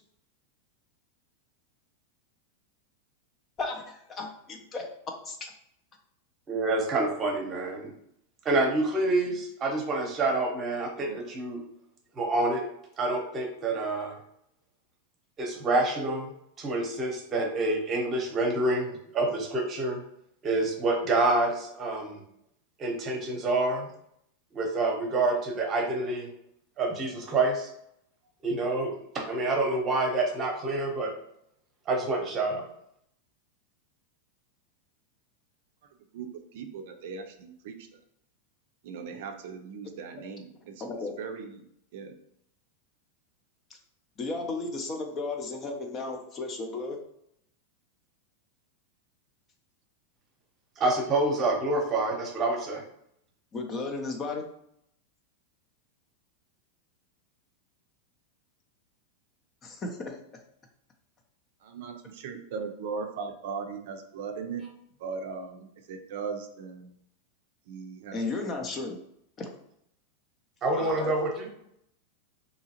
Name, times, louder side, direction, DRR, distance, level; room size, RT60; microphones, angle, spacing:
voice 1, 3.6-5.5 40.8-41.1 44.2-47.0 53.5-54.5 59.6-60.2 68.1-69.0 69.4-69.5 70.8-71.2, left 3 dB, 25° left, 3 dB, 0.5 m, -34 dB
voice 2, 6.5-7.9 8.4-11.6 12.2-12.6 13.0-14.1 15.4-20.0 20.4-22.2 22.8-23.9 24.5-26.3 26.8-27.7 28.4-28.9 29.3-31.1 31.9-32.7 50.8-52.8 70.6-71.5, right 2 dB, 25° right, 1 dB, 0.9 m, -27 dB
voice 3, 36.1-37.8 38.8-41.6 41.9-42.1 61.6-64.6 65.0-66.9 67.7-68.7, right 5 dB, 65° right, 5 dB, 0.4 m, -39 dB
3.7 x 2.8 x 2.8 m, 0.74 s
supercardioid pair, 145°, 0 cm